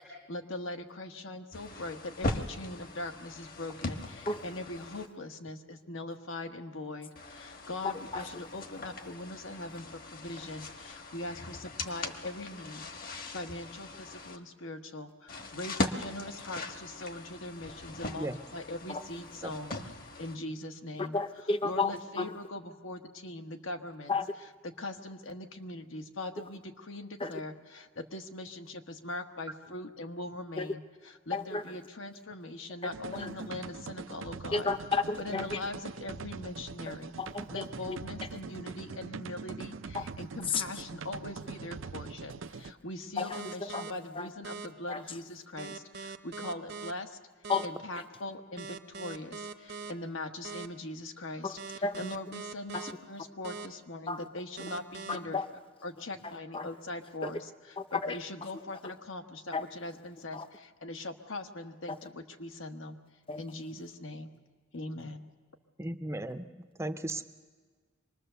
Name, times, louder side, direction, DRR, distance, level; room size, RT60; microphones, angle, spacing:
voice 1, 0.3-19.7 20.2-21.2 21.6-24.2 24.8-34.7 35.2-37.1 37.5-47.2 47.6-55.4 55.8-57.5 57.9-63.0 63.4-64.3 64.7-65.3, left 2 dB, 85° left, 5 dB, 1.4 m, -41 dB
sound 1, 1.5-5.1 7.2-14.4 15.3-20.4, left 2 dB, 50° left, 1.2 m, -40 dB
voice 2, 7.8-8.4 18.9-19.0 21.0-22.3 24.1-24.3 27.2-27.3 30.6-30.7 31.3-31.6 33.1-33.3 34.5-35.6 37.2-38.0 39.9-40.1 40.5-40.6 43.2-43.8 44.1-44.3 44.9-45.0 47.5-47.6 48.0-48.1 51.4-52.1 52.7-53.0 54.1-54.3 55.1-55.5 56.5-56.7 57.2-57.3 57.8-58.2 59.5-59.7 60.3-60.5 63.3-63.4, left 4 dB, 25° left, 9 dB, 0.7 m, -33 dB
sound 2, 32.9-42.7, right 4 dB, 85° right, 0.6 m, -43 dB
sound 3, 43.3-43.9 44.4-44.7 45.6-46.9 47.4-47.7 48.6-49.9 50.4-50.7 51.6-52.9 53.4-53.7 54.6-55.2, right 4 dB, 55° right, 0.9 m, -41 dB
voice 3, 65.8-66.4 66.8-67.2, right 1 dB, 15° right, 10 dB, 0.6 m, -35 dB
24.5 x 20.0 x 6.9 m, 1.5 s
head